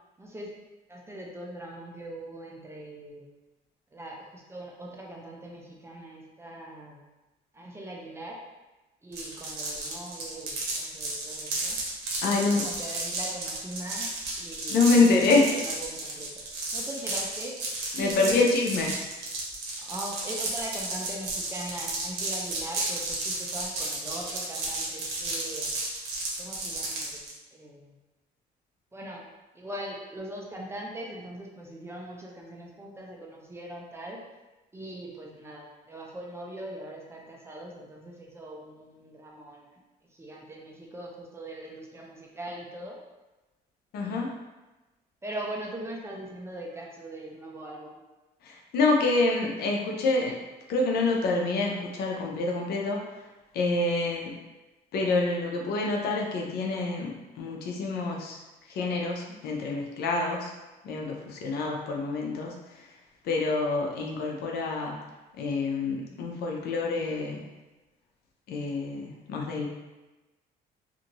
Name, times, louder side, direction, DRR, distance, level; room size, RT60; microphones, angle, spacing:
voice 1, 0.2-0.5 0.9-3.3 3.9-7.0 7.5-8.4 9.0-11.8 12.2-14.1 14.4-16.3 16.7-17.5 17.9-18.5 19.8-25.7 26.4-27.2 27.5-28.0 28.9-29.2 29.5-34.2 34.7-39.8 40.1-43.0 44.0-44.3 45.2-48.0, right 1 dB, 15° right, -1 dB, 0.5 m, -41 dB
sound 1, 9.1-27.3, right 2 dB, 75° right, 0.8 m, -33 dB
voice 2, 12.2-12.6 14.7-15.4 18.0-18.9 43.9-44.3 48.4-50.3 50.7-53.0 53.5-54.3 54.9-58.4 58.7-60.5 60.8-62.5 63.2-64.9 65.4-67.4 68.5-69.7, left 3 dB, 70° left, 0 dB, 0.6 m, -26 dB
2.6 x 2.5 x 2.9 m, 1.1 s
cardioid pair, 110°, 17 cm